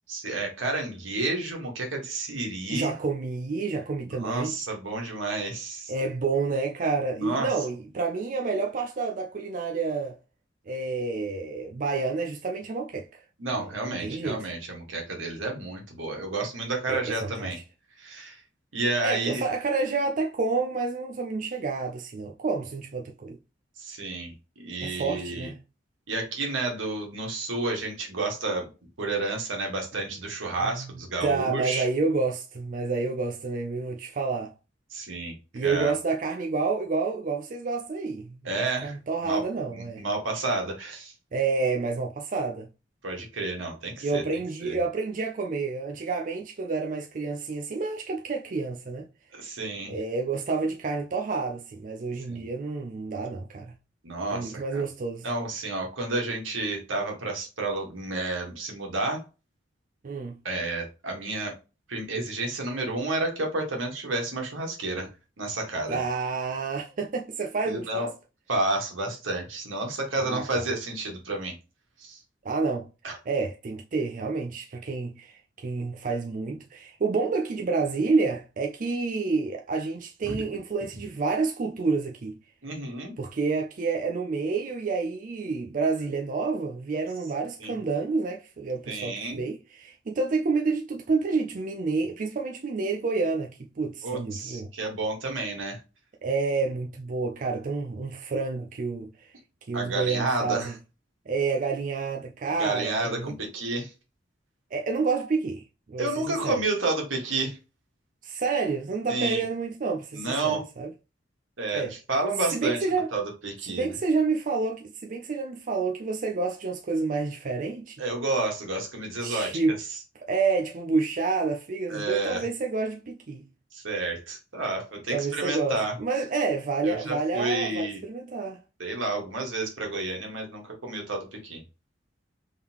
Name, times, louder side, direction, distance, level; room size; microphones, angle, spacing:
voice 1, 0.1-2.9 4.2-5.9 7.1-7.5 13.4-17.6 18.0-18.4 18.7-19.4 23.8-25.5 26.1-28.7 29.0-31.9 34.9-35.9 38.4-39.0 39.2-41.1 43.0-44.2 44.6-44.8 49.3-49.9 52.3-52.4 54.0-54.8 55.2-59.2 60.4-61.5 61.9-65.1 65.4-66.0 67.7-68.1 68.5-71.5 72.0-72.2 73.0-73.1 80.2-80.4 82.6-83.1 87.6-87.8 88.9-89.4 94.0-95.8 99.7-100.7 102.6-103.9 106.0-107.6 109.1-109.4 110.1-110.6 111.6-112.8 113.1-113.9 118.0-119.5 121.9-122.5 123.7-125.9 126.8-128.0 128.8-131.6, right 2 dB, 85° right, 1.5 m, -30 dB
voice 2, 2.7-4.5 5.9-10.2 10.7-13.2 13.8-14.5 16.9-17.5 19.0-23.4 24.8-25.6 30.6-30.9 31.2-34.5 35.5-40.0 41.3-42.7 44.0-49.1 49.9-53.7 54.3-55.3 60.0-60.4 65.9-68.1 70.2-70.6 72.4-72.9 73.3-82.4 83.2-94.7 96.2-99.3 99.7-100.7 101.3-103.3 104.7-105.6 105.9-106.6 108.2-110.9 111.7-111.9 112.5-113.1 113.7-118.0 119.2-119.8 120.2-123.4 125.1-128.6, right 4 dB, 40° right, 0.4 m, -29 dB
3.7 x 3.6 x 2.9 m
head